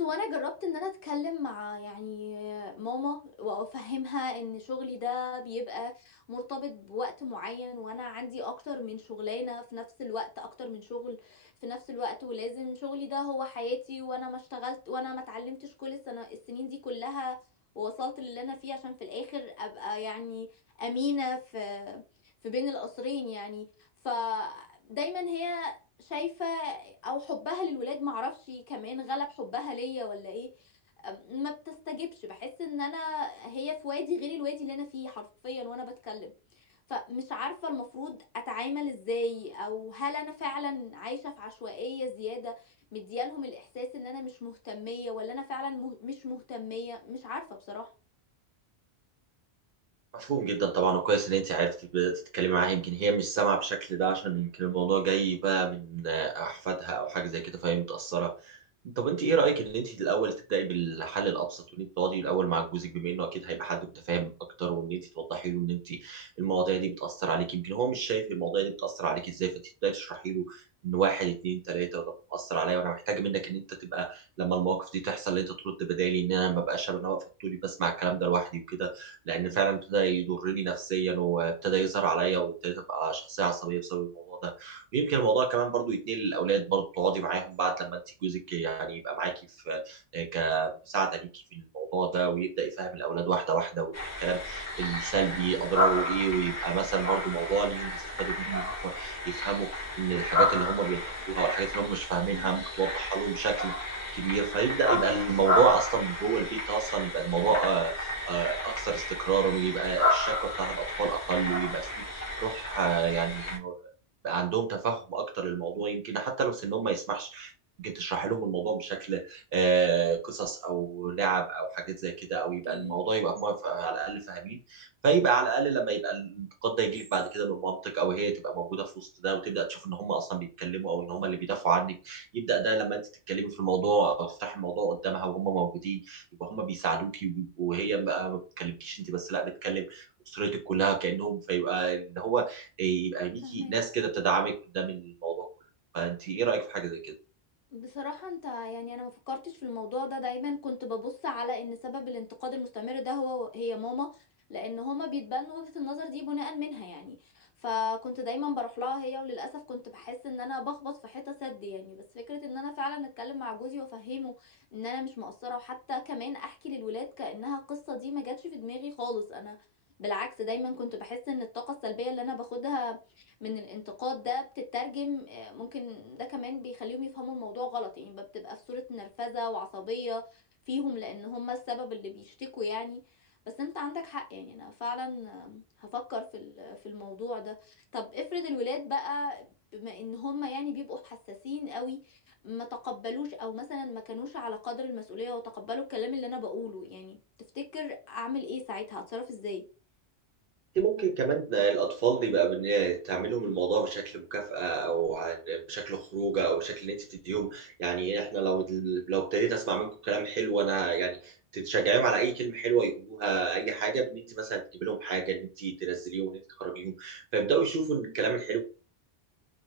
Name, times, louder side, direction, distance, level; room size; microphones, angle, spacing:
voice 1, 0.0-17.4 17.8-20.5 20.8-22.0 22.4-23.7 24.0-30.5 31.0-36.3 36.9-38.2 38.5-47.9 102.3-102.6 122.6-123.0 143.4-143.7 147.7-154.1 154.5-169.6 170.0-173.0 173.4-180.4 180.7-183.0 183.6-189.5 189.7-192.2 192.4-197.2 197.5-199.6, left 4 dB, 60° left, 0.7 m, -35 dB
voice 2, 50.1-58.6 58.8-64.3 64.6-113.8 114.2-117.5 117.8-145.5 145.9-147.1 200.8-218.6, right 6 dB, 60° right, 0.7 m, -29 dB
sound 1, 93.9-113.6, left 2 dB, 20° left, 0.4 m, -32 dB
2.6 x 2.1 x 3.1 m
omnidirectional pair, 1.1 m